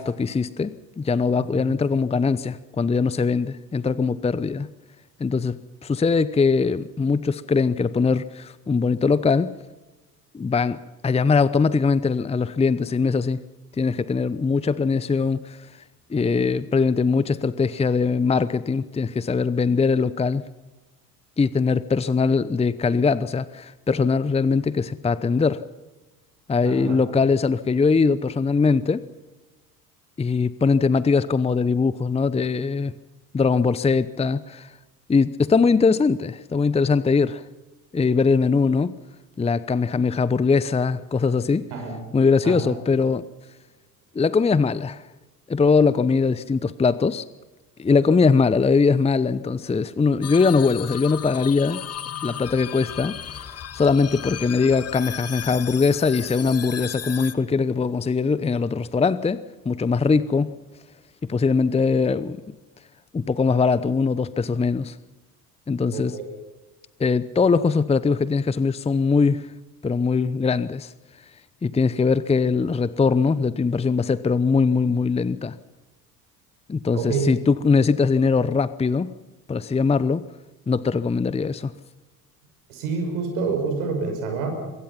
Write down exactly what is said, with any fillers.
gasto que hiciste ya no va, ya no entra como ganancia cuando ya no se vende, entra como pérdida. Entonces sucede que muchos creen que al poner un bonito local van a llamar automáticamente a los clientes y no es así. Tienes que tener mucha planeación, eh, prácticamente mucha estrategia de marketing, tienes que saber vender el local y tener personal de calidad, o sea, personal realmente que sepa atender. Hay locales a los que yo he ido personalmente y ponen temáticas como de dibujos, ¿no? De Dragon Ball Z. Y está muy interesante, está muy interesante ir y ver el menú, ¿no? La Kamehameha burguesa, cosas así. Muy gracioso, pero la comida es mala. He probado la comida de distintos platos y la comida es mala, la bebida es mala. Entonces, uno, yo ya no vuelvo, o sea, yo no pagaría la plata que cuesta solamente porque me diga Kamehameha hamburguesa y sea una hamburguesa común y cualquiera que puedo conseguir en el otro restaurante, mucho más rico y posiblemente un poco más barato, uno o dos pesos menos. Entonces, eh, todos los costos operativos que tienes que asumir son muy, pero muy grandes. Y tienes que ver que el retorno de tu inversión va a ser, pero muy, muy, muy lenta. Entonces, okay. Si tú necesitas dinero rápido, por así llamarlo, no te recomendaría eso. Sí, justo, justo lo pensaba.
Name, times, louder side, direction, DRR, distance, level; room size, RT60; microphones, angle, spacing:
voice 1, 0.0-4.7 5.2-9.5 10.3-13.4 13.7-15.7 16.1-20.5 21.4-25.6 26.5-29.0 30.2-32.9 33.3-34.8 35.1-37.4 37.9-38.9 39.4-41.7 42.1-43.3 44.1-45.1 45.5-47.2 47.8-51.8 52.2-60.5 61.2-62.4 63.1-65.0 65.7-66.2 67.0-69.5 69.8-70.9 71.6-75.6 76.7-79.1 79.5-80.3 80.7-81.7, left 4 dB, 15° left, 18 dB, 0.8 m, -21 dB
voice 2, 26.6-27.0 41.7-42.0 42.4-42.7 65.9-66.2 76.9-77.3 82.7-84.5, right 5 dB, 70° right, 4 dB, 6.2 m, -27 dB
sound 1, 50.2-57.3, left 9 dB, 30° left, 1.6 m, -35 dB
26.0 x 23.5 x 5.8 m, 1.1 s
figure-of-eight pair, 60°, 46 cm